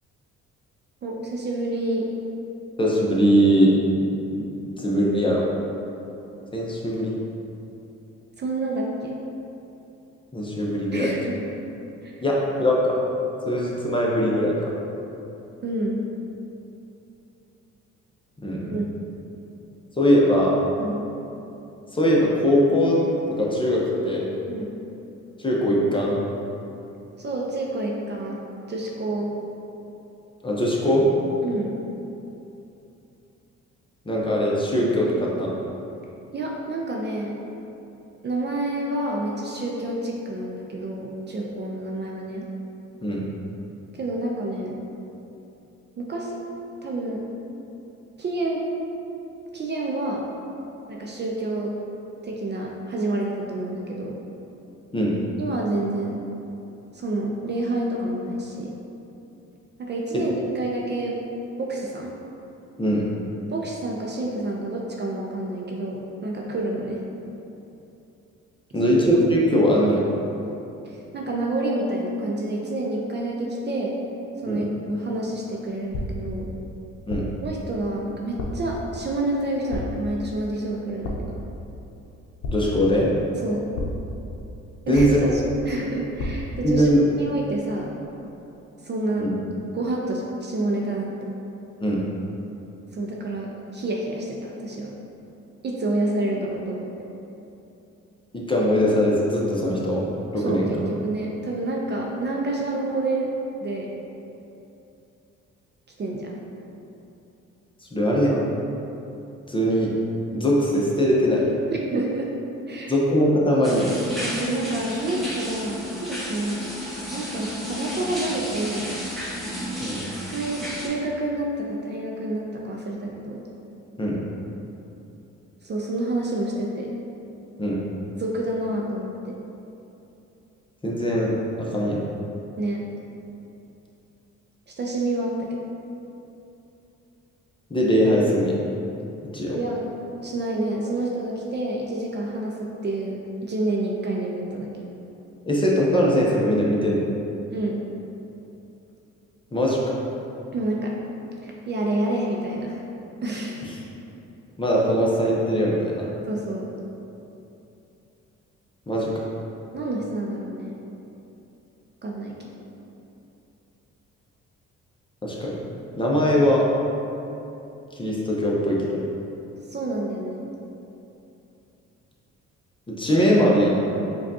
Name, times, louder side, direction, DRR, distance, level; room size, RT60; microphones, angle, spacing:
voice 1, 1.0-2.1 8.4-9.1 10.9-11.4 12.0-12.1 15.6-16.0 18.7-18.9 20.8-21.0 24.4-24.8 27.2-28.4 28.7-29.3 31.4-31.8 36.3-37.3 38.2-42.5 43.9-44.8 46.0-46.4 46.8-47.2 48.2-48.7 49.5-50.2 50.9-51.7 52.2-54.2 55.4-56.2 56.9-58.8 59.8-61.2 61.6-62.1 63.5-67.0 68.8-68.9 70.8-74.0 74.4-76.5 77.4-81.3 83.4-83.7 84.9-85.1 85.3-86.9 87.2-87.9 88.8-89.3 89.7-91.1 92.9-94.9 95.6-96.9 100.4-103.3 103.6-103.9 106.0-106.4 111.7-112.3 112.7-112.9 114.2-116.6 117.1-118.9 120.3-123.4 125.6-126.9 128.2-129.3 132.6-132.8 134.7-135.6 139.5-139.9 140.2-144.7 147.5-147.9 150.5-150.9 151.4-152.8 153.2-153.8 156.3-156.7 159.7-160.8 162.0-162.4 169.7-170.5, right 2 dB, 35° right, -2 dB, 0.5 m, -28 dB
voice 2, 2.8-3.7 4.8-5.5 6.5-7.1 10.3-11.1 12.2-13.0 13.5-14.7 18.4-18.7 20.0-20.6 21.9-23.0 23.3-24.3 25.4-26.2 30.4-31.1 34.1-35.5 43.0-43.2 54.9-55.1 62.8-63.0 68.7-70.0 74.5-74.7 77.1-77.3 82.5-83.1 84.9-85.4 86.6-87.0 89.2-89.3 91.8-92.0 98.3-100.1 100.3-100.8 107.9-108.4 109.5-109.9 110.3-111.5 112.9-113.9 119.8-120.0 124.0-124.2 127.6-127.8 130.8-131.3 131.6-132.0 137.7-138.6 139.3-139.6 145.5-147.0 149.5-150.0 154.6-156.1 158.9-159.1 165.2-165.6 166.0-166.7 168.0-169.0 173.0-173.8, equal, 15° left, -4 dB, 0.6 m, -21 dB
sound 1, 75.9-76.4 77.1-77.5 78.4-78.8 79.7-80.2 81.0-81.5 82.4-83.0 83.7-84.2 84.9-85.5 86.2-86.6, left 1 dB, 80° left, 0.6 m, -31 dB
sound 2, 113.6-120.9, equal, ahead, 1.0 m, -32 dB
5.0 x 2.3 x 2.7 m, 2.9 s
cardioid pair, 90°, 30 cm